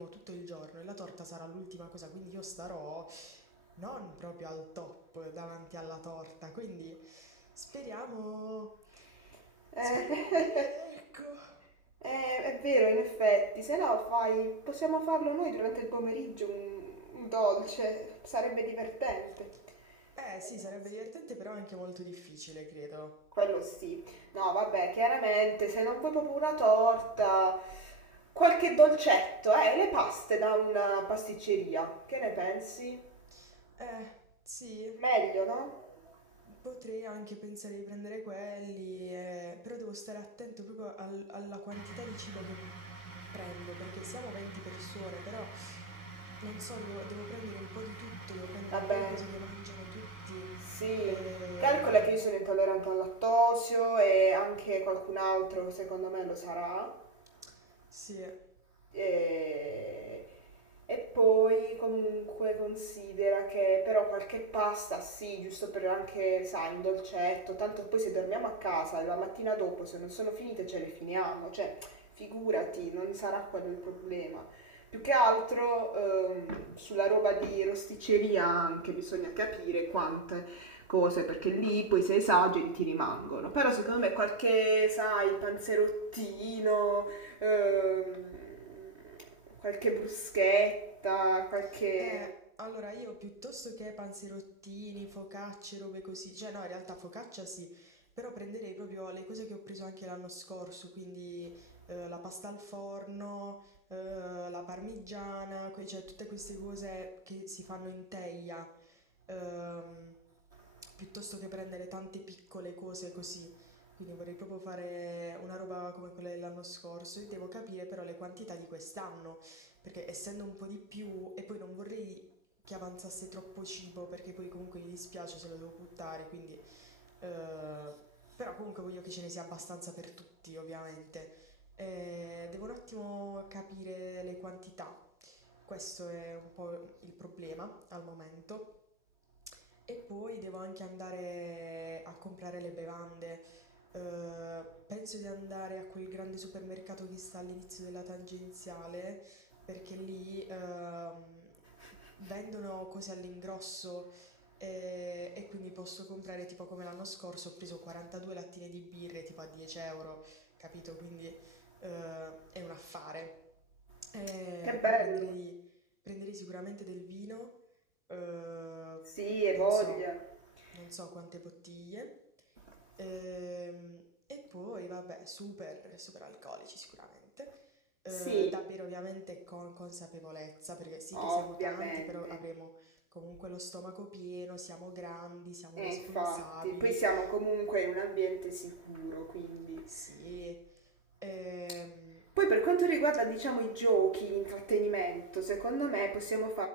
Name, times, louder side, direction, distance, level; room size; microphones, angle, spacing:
voice 1, 0.0-3.5 3.8-9.5 9.8-11.7 20.2-23.1 33.3-34.2 34.5-35.0 36.4-42.6 43.3-50.5 51.1-52.2 57.5-58.3 92.0-92.3 92.6-110.2 111.0-122.2 122.7-128.0 128.3-134.9 135.2-138.6 139.5-151.5 152.2-163.3 164.1-165.5 166.0-167.5 168.1-169.0 169.5-170.0 170.7-172.1 173.0-174.0 174.3-177.7 178.0-187.0 189.9-190.9 191.2-192.2, right 1 dB, 5° right, 0.8 m, -44 dB
voice 2, 9.7-10.6 12.0-19.5 23.4-28.1 28.4-33.0 35.0-36.0 48.7-49.2 50.8-51.2 51.6-57.0 58.9-60.3 60.9-89.2 89.6-92.3 151.8-152.1 164.6-165.3 169.2-170.2 170.6-170.9 178.3-178.5 181.1-182.4 185.8-190.1 192.4-196.7, right 3 dB, 25° right, 0.4 m, -30 dB
sound 1, 41.7-52.0, right 3 dB, 70° right, 1.8 m, -46 dB
10.5 x 4.0 x 5.9 m
figure-of-eight pair, 115°, 46 cm